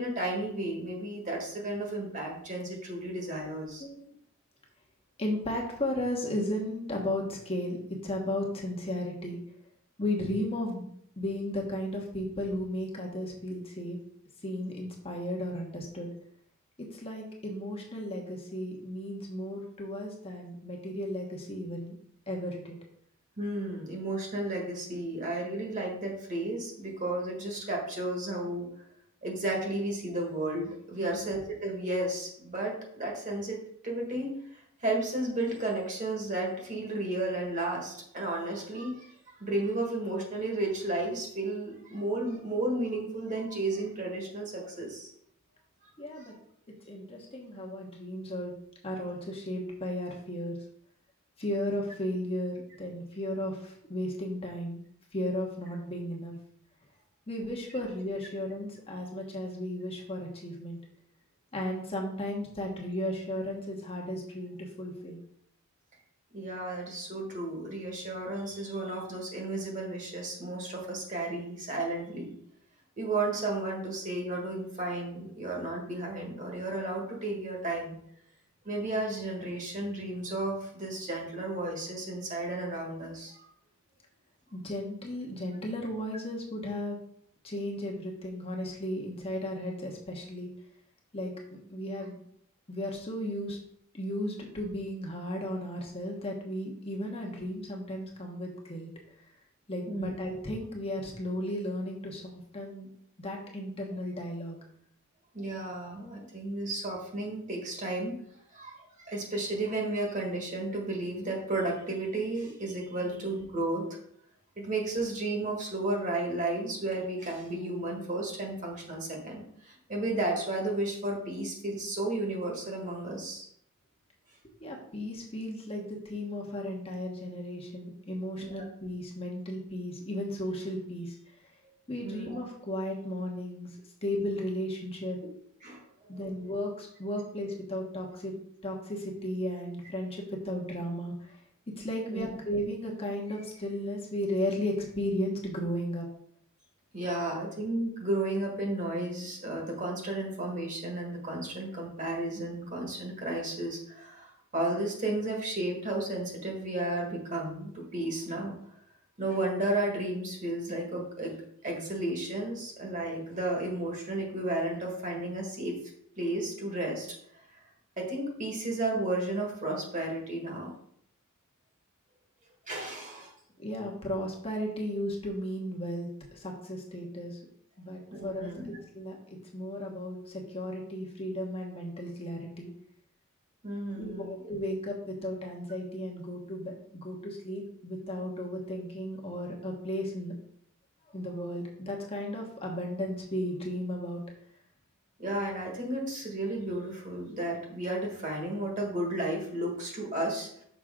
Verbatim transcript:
in a tiny way. Maybe that's the kind of impact Gen Z truly desires. Impact for us isn't about scale, it's about sincerity. We dream of being the kind of people who make others feel safe, seen, inspired, or understood. It's like emotional legacy means more to us than material legacy even ever did. Hmm, emotional legacy. I really like that phrase because it just captures how exactly we see the world. We are sensitive, yes, but that sensitivity helps us build connections that feel real and last. And honestly, dreaming of emotionally rich lives feel more more meaningful than chasing traditional success. Yeah, but it's interesting how our dreams are, are also shaped by our fears. Fear of failure, then fear of wasting time, fear of not being enough. We wish for reassurance as much as we wish for achievement, and sometimes that reassurance is hardest dream to fulfill. Yeah, that is so true. Reassurance is one of those invisible wishes most of us carry silently. We want someone to say you're doing fine, you're not behind, or you're allowed to take your time. Maybe our generation dreams of these gentler voices inside and around us. Gentle, gentler voices would have changed everything. Honestly, inside our heads, especially, like we have, we are so used used to being hard on ourselves that we even our dreams sometimes come with guilt. Like, but I think we are slowly learning to soften that internal dialogue. Yeah, I think this softening takes time, especially when we are conditioned to believe that productivity is equal to growth. It makes us dream of slower ri- lives where we can be human first and functional second. Maybe that's why the wish for peace feels so universal among us. Yeah, peace feels like the theme of our entire generation. Emotional peace, mental peace, even social peace. We dream of quiet mornings, stable relationship, then works workplace without toxic toxicity and friendship without drama. It's like we are craving a kind of stillness we rarely experienced growing up. Yeah, I think growing up in noise, uh, the constant information and the constant comparison, constant crisis, all these things have shaped how sensitive we are become to peace now. No wonder our dreams feels like a, ex- exhalations, like the emotional equivalent of finding a safe place to rest. I think peace is our version of prosperity now. Yeah, prosperity used to mean wealth, success, status, but for us it's la- it's more about security, freedom, and mental clarity. We want to wake up without anxiety and go to be- go to sleep without overthinking or a place in in the world. That's kind of abundance we dream about. Yeah, and I think it's really beautiful that we are defining what a good life looks to us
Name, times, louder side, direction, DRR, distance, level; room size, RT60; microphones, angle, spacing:
voice 1, 0.0-3.8 23.4-28.7 29.2-45.1 46.2-46.3 66.3-72.3 73.0-78.0 78.6-83.3 99.9-100.1 105.3-108.1 108.5-114.0 114.6-123.4 128.4-128.6 132.0-132.4 135.6-136.3 142.1-142.2 146.9-158.5 159.2-161.4 161.6-165.7 166.2-167.1 167.3-167.6 168.0-170.7 172.7-173.3 178.1-178.8 183.6-184.3 195.2-200.6, right 2 dB, 35° right, 0 dB, 1.6 m, -33 dB
voice 2, 3.8-4.2 5.2-9.4 10.0-10.9 11.2-14.0 14.4-16.1 16.8-21.9 22.3-22.8 31.0-31.3 46.0-46.3 46.9-48.5 48.8-50.5 51.4-54.8 55.1-56.3 57.3-60.8 61.5-65.2 84.5-87.0 87.4-90.5 91.1-92.2 92.7-93.6 93.9-98.9 99.7-102.9 103.2-104.6 113.0-113.2 124.6-131.2 131.9-135.2 136.1-138.3 138.6-141.4 141.8-146.1 173.6-177.4 177.8-182.7 183.9-190.3 191.1-194.2, left 1 dB, 25° left, -1 dB, 1.1 m, -35 dB
6.2 x 5.7 x 3.7 m, 0.68 s
head